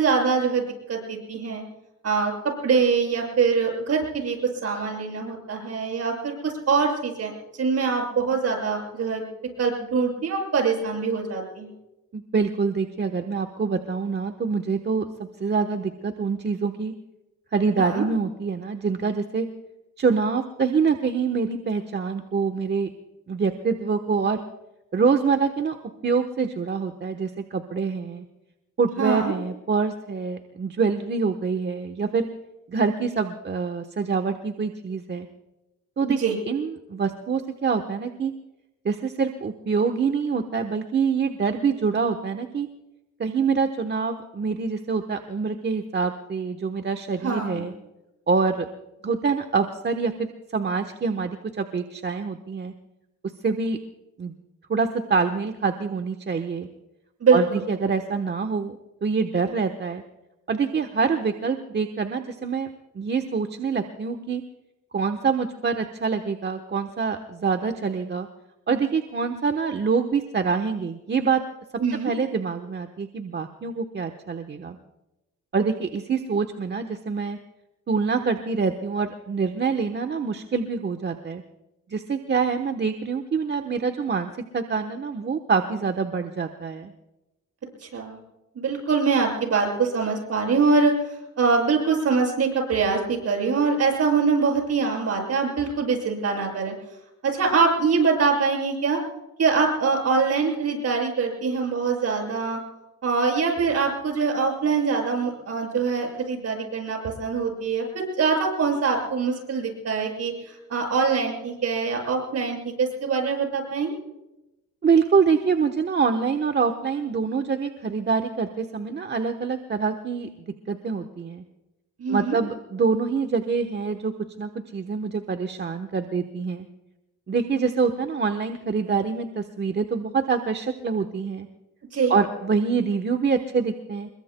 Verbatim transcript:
ज़्यादा जो है दिक्कत देती हैं। अ, कपड़े या फिर घर के लिए कुछ सामान लेना होता है या फिर कुछ और चीज़ें जिनमें आप बहुत ज़्यादा जो है विकल्प ढूँढती हैं और परेशान भी हो जाती हैं? बिल्कुल, देखिए अगर मैं आपको बताऊँ ना तो मुझे तो सबसे ज़्यादा दिक्कत उन चीज़ों की खरीदारी हाँ, में होती है ना जिनका जैसे चुनाव कहीं न कहीं मेरी पहचान को, मेरे व्यक्तित्व को और रोज़मर्रा के ना उपयोग से जुड़ा होता है। जैसे कपड़े हैं, फुटवियर हाँ, हैं, पर्स है, ज्वेलरी हो गई है या फिर घर की सब अ, सजावट की कोई चीज़ है। तो जी। देखिए इन वस्तुओं से क्या होता है ना कि जैसे सिर्फ़ उपयोग ही नहीं होता है बल्कि ये डर भी जुड़ा होता है ना कि कहीं मेरा चुनाव मेरी जैसे होता है उम्र के हिसाब से, जो मेरा शरीर हाँ, है और होता है ना अवसर या फिर समाज की हमारी कुछ अपेक्षाएँ होती हैं, उससे भी उम, थोड़ा-सा तालमेल खाती होनी चाहिए। और बिल्कुल। देखिए अगर ऐसा ना हो तो ये डर रहता है। और देखिए हर विकल्प देखकर ना जैसे मैं ये सोचने लगती हूँ कि कौन-सा मुझ पर अच्छा लगेगा, कौन-सा ज़्यादा चलेगा और देखिए कौन-सा ना लोग भी सराहेंगे। ये बात सबसे हुँ, पहले दिमाग में आती है कि बाकियों को क्या अच्छा लगेगा। और देखिए इसी सोच में ना जैसे मैं तुलना करती रहती हूँ और निर्णय लेना ना मुश्किल भी हो जाता है। जिससे क्या है मैं देख रही हूँ कि ना मेरा जो मानसिक थकान है ना वो काफ़ी ज़्यादा बढ़ जाता है। अच्छा। बिल्कुल, मैं आपकी बात को समझ पा रही हूँ और अ, बिल्कुल समझने का प्रयास भी कर रही हूँ और ऐसा होना बहुत ही आम बात है, आप बिल्कुल भी चिंता ना करें। अच्छा, आप ये बता पाएँगी क्या, कि आप अ, ऑनलाइन खरीदारी करती हैं बहुत ज़्यादा अ, या फिर आपको जो है ऑफ़लाइन ज़्यादा मु अ, जो है खरीदारी करना पसंद होती है या फिर ज़्यादा कौन-सा आपको मुश्किल दिखता है कि अ, ऑनलाइन ठीक है या ऑफ़लाइन ठीक है? इसके बारे में बता पाएँगी? बिल्कुल, देखिए मुझे ना ऑनलाइन और ऑफ़लाइन दोनों जगह खरीदारी करते समय ना अलग-अलग तरह की दिक्कतें होती हैं। हुँ, मतलब दोनों ही जगह हैं जो कुछ न कुछ चीज़ें मुझे परेशान कर देती हैं। देखिए जैसे होता है ना ऑनलाइन खरीदारी में तस्वीरें तो बहुत आकर्षक ल होती हैं जी। और वहीं रिव्यू भी अच्छे दिखते हैं।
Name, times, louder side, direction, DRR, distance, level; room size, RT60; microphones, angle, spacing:
voice 1, 0.0-1.6 2.0-9.2 9.6-11.7 17.8-18.1 29.0-29.3 36.2-36.4 47.2-47.7 57.2-57.6 71.8-72.1 87.8-88.2 88.6-90.9 91.4-96.7 97.2-99.0 99.4-102.6 103.0-107.9 108.2-113.9 122.0-122.4 131.9-132.1, right 5 dB, 55° right, 1 dB, 7.3 m, -23 dB
voice 2, 12.1-16.9 17.5-19.5 20.0-22.9 23.3-24.4 24.9-25.8 26.0-28.3 28.8-32.3 32.7-35.3 36.0-36.2 36.5-38.3 38.8-42.7 43.2-47.7 48.3-48.7 49.0-52.7 53.4-53.8 54.2-54.3 54.7-56.7 57.3-60.0 60.5-62.7 62.9-64.4 64.9-68.3 68.7-71.4 72.0-74.8 75.5-77.4 77.9-81.4 81.9-86.9 114.8-120.3 120.7-121.4 122.1-124.1 124.4-126.7 127.3-131.5 132.1-134.1, right 5 dB, 35° right, 6 dB, 1.1 m, -25 dB
29.5 x 22.0 x 2.3 m, 0.97 s
cardioid pair, 90°, 30 cm